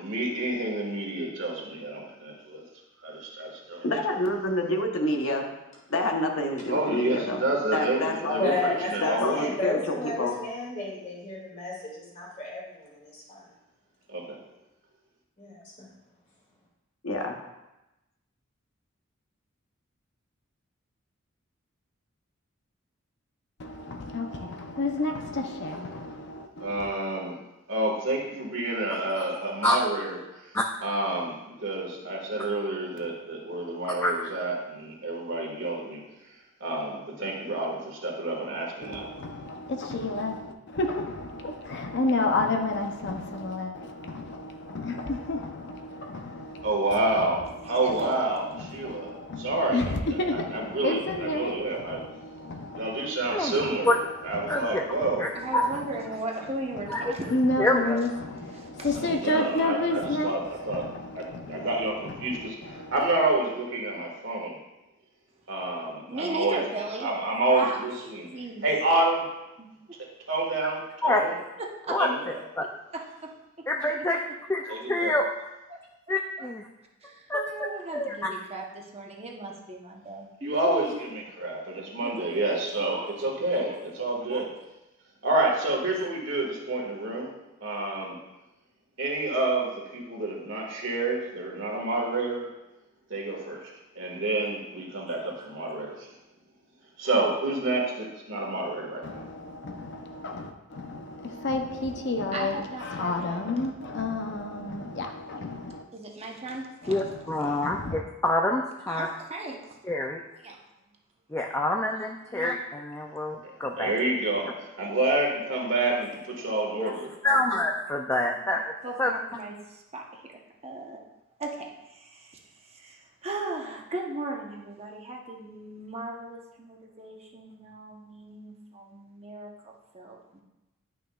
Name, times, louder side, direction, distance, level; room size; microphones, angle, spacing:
voice 1, 0.0-2.6 3.0-3.9 6.7-9.5 14.1-14.4 26.6-27.3 27.7-30.2 30.4-36.0 36.6-39.1 46.6-49.1 49.4-52.0 52.8-55.2 59.0-60.4 60.6-60.8 61.1-61.2 61.5-64.6 65.5-68.3 68.6-69.3 70.3-71.3 72.0-72.4 74.7-75.2 80.4-84.5 85.2-87.3 87.6-88.1 89.0-92.5 93.1-93.7 93.9-96.1 97.0-99.2 113.4-116.1 116.4-117.1, right 2 dB, 60° right, 1.8 m, -29 dB
voice 2, 3.8-5.4 5.9-7.4 7.7-8.4 9.0-10.3 17.0-17.3, left 1 dB, 75° left, 1.0 m, -28 dB
voice 3, 8.4-13.4 15.4-15.9, left 2 dB, 35° left, 2.2 m, -32 dB
voice 4, 23.6-26.9 38.8-63.0 99.0-105.9 106.8-108.0, left 2 dB, 55° left, 0.6 m, -32 dB
voice 5, 47.7-48.1 55.3-57.4 58.6-58.7 66.1-67.1 67.5-67.8 68.3-68.6 69.6-69.7 71.9-72.0 72.9-73.3 73.6-73.7 75.7-75.8 76.1-76.5 77.0-81.0 82.0-82.4 82.9-83.1 83.7-83.8 84.3-84.4 95.2-95.3 102.3-103.4 105.9-106.9 108.9-109.6 110.3-110.6 112.3-112.5 113.6-113.7 118.8-120.3 120.6-121.0 121.4-130.4, right 2 dB, 30° right, 0.9 m, -37 dB
voice 6, 54.5-54.8 55.2-55.7 56.9-57.0 57.6-58.0 71.0-71.2 71.9-72.1 72.6-72.7 73.7-74.2 74.5-75.3 76.1-76.6 77.3-77.5 77.9-78.3 106.9-109.1 109.8-110.2 111.3-113.9 116.8-116.9 117.2-118.7 119.0-119.1, left 1 dB, 10° left, 0.4 m, -26 dB
11.0 x 6.2 x 2.4 m
head